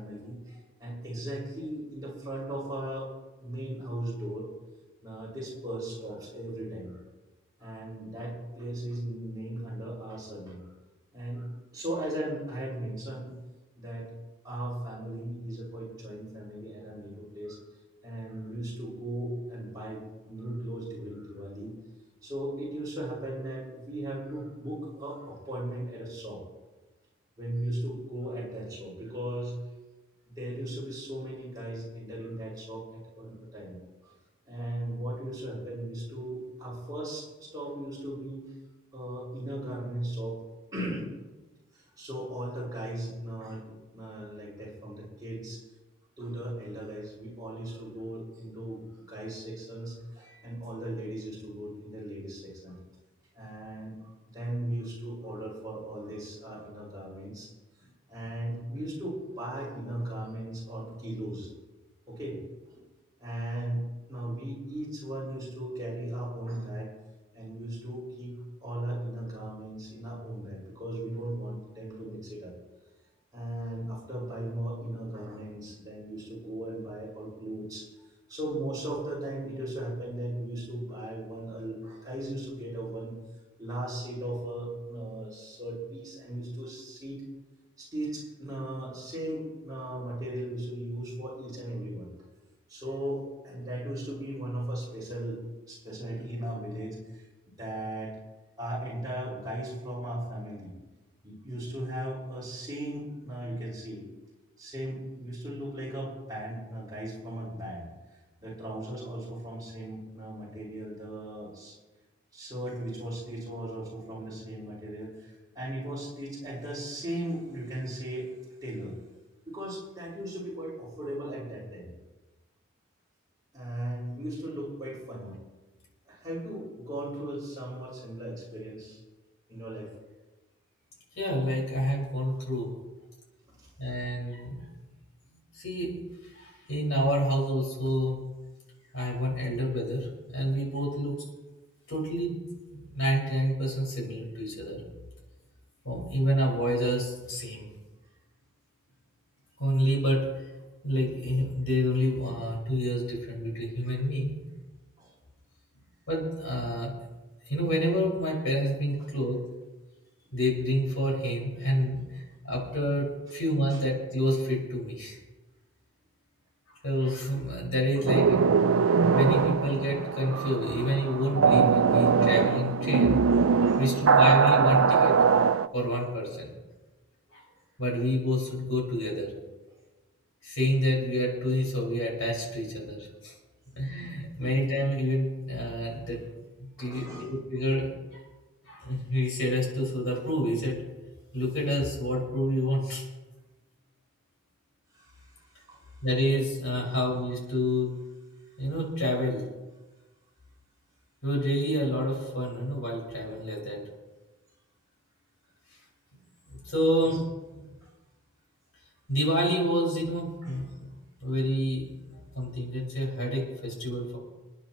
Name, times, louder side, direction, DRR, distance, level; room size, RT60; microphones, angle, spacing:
voice 1, 0.0-3.1 3.4-4.5 5.0-6.9 7.6-10.6 11.1-13.3 13.8-14.1 14.4-17.6 18.0-21.7 22.2-26.4 27.4-29.5 30.2-33.8 34.0-34.1 34.4-38.5 38.9-40.4 40.7-41.1 41.7-45.6 46.2-52.8 53.3-57.5 57.8-61.5 62.1-62.4 62.7-62.8 63.2-66.9 67.3-72.5 73.3-77.9 78.3-83.1 83.6-87.2 87.8-92.1 92.7-95.4 95.7-98.2 98.6-100.7 101.2-104.0 104.6-107.9 108.4-111.8 112.3-118.3 118.6-118.9 119.5-121.9 123.5-125.3 126.1-129.0 129.5-129.9 133.5-133.7 155.0-155.1 161.5-161.7 163.3-163.4 163.7-163.8 167.9-168.2 173.3-174.1 179.7-179.8 184.4-184.5 186.8-187.3 188.8-188.9 194.9-195.9 207.0-207.2 207.8-207.9 210.4-210.6, right 1 dB, 20° right, -7 dB, 5.7 m, -37 dB
voice 2, 131.2-132.7 133.8-134.5 135.6-135.9 136.3-138.2 138.9-141.1 141.9-142.4 142.7-144.8 145.8-147.7 149.6-150.3 150.8-154.4 156.1-156.9 157.5-159.4 160.3-165.2 166.8-168.6 169.1-173.2 173.8-175.1 175.7-176.5 177.3-177.4 177.8-179.3 180.4-183.3 183.8-186.2 186.8-188.2 188.6-190.8 191.3-193.0 196.0-197.9 198.6-199.4 201.2-203.8 206.5-207.2 207.5-207.7 209.1-210.7 211.2-214.2, equal, 75° left, -3 dB, 5.7 m, -28 dB
sound 1, 168.1-175.7, right 5 dB, 70° right, 0.4 m, -22 dB
29.5 x 9.9 x 3.1 m, 1.1 s
head